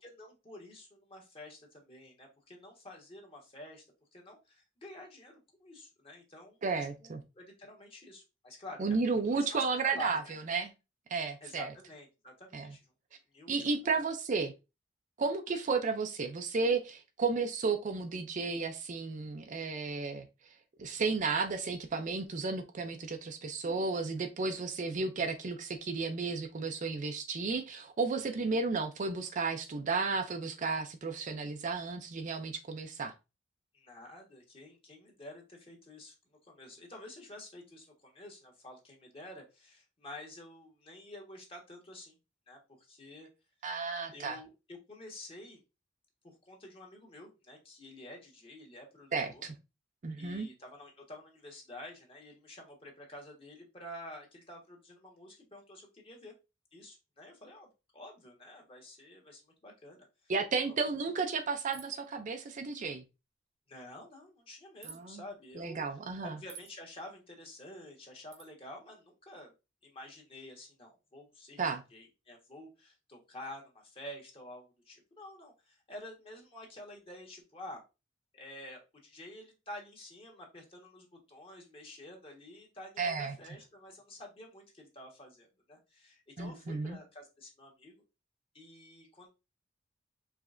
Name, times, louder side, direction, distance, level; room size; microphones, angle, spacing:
voice 1, 0.0-3.8 4.1-10.3 11.4-12.9 13.3-14.0 33.7-42.2 42.5-43.3 44.1-45.6 46.2-49.5 50.2-56.3 56.7-57.7 57.9-60.3 60.6-60.7 63.7-65.8 66.2-69.5 69.8-77.8 78.3-87.9 88.5-89.3, left 1 dB, 30° left, 1.3 m, -50 dB
voice 2, 6.6-7.2 8.8-10.2 10.5-10.7 11.1-11.7 12.5-12.7 13.5-14.5 15.2-20.3 20.8-33.1 43.6-44.4 49.1-49.5 50.0-50.5 60.3-63.0 64.8-65.2 65.5-66.4 71.6-71.8 83.0-83.4 86.4-87.0, right 4 dB, 40° right, 0.5 m, -33 dB
sound 1, 61.7-62.1 64.8-65.0 66.5-66.7 68.3-68.5, right 6 dB, 75° right, 0.8 m, -49 dB
4.8 x 3.2 x 2.5 m
head